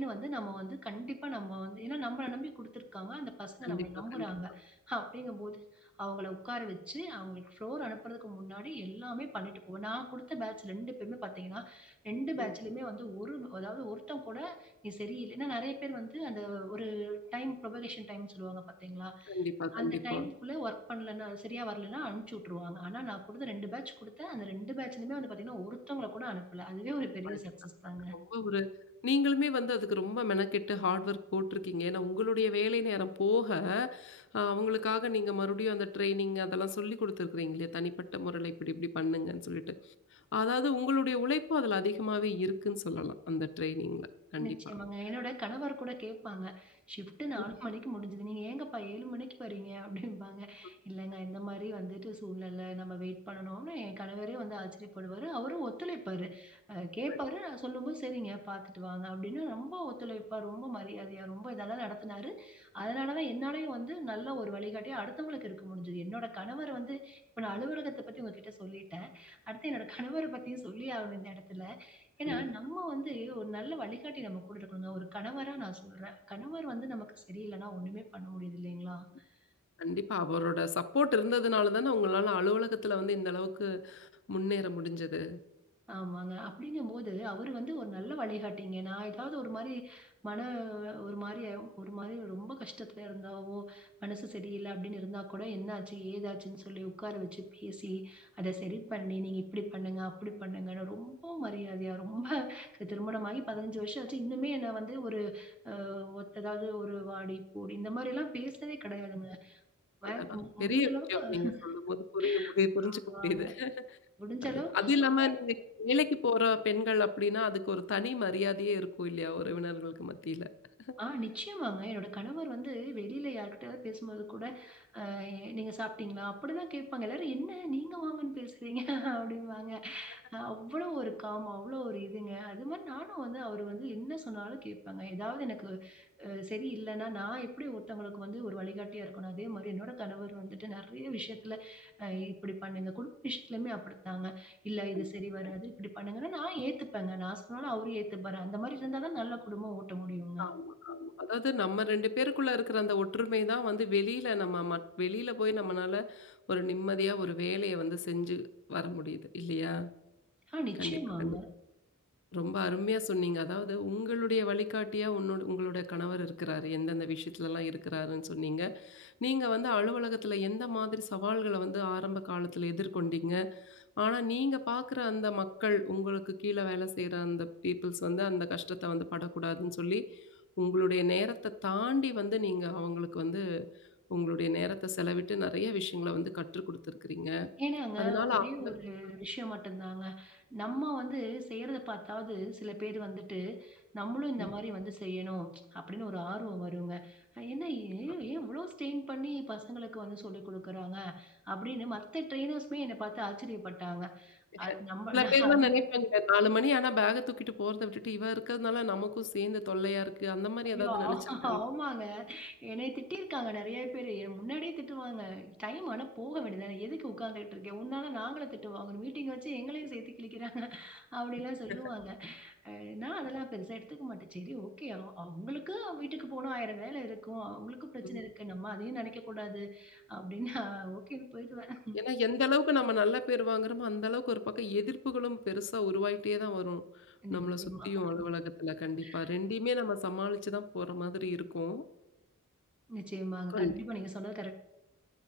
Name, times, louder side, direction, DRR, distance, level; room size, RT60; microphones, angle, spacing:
voice 1, 0.0-19.4 19.7-28.2 44.4-79.1 85.9-109.6 110.0-111.6 112.2-112.5 112.8-113.5 114.2-115.3 121.0-150.5 160.5-161.5 187.6-205.8 210.6-232.0 237.2-237.9 238.2-238.3 239.0-239.3 242.9-244.5, right 1 dB, 5° right, 3 dB, 0.9 m, -40 dB
voice 2, 19.3-20.3 27.3-27.4 28.1-28.7 29.0-39.8 40.3-44.1 44.3-44.6 57.1-57.2 72.3-72.4 79.8-85.4 110.0-113.7 114.7-120.5 145.0-145.1 150.4-159.9 160.8-161.4 162.3-173.5 174.0-180.0 180.6-183.7 184.1-186.8 187.0-187.5 188.0-188.7 194.4-194.5 205.1-211.2 211.4-211.6 228.1-228.2 231.9-236.8 237.3-241.8 243.5-243.7, left 4 dB, 60° left, 13 dB, 0.7 m, -32 dB
15.5 x 10.0 x 4.1 m, 0.99 s
head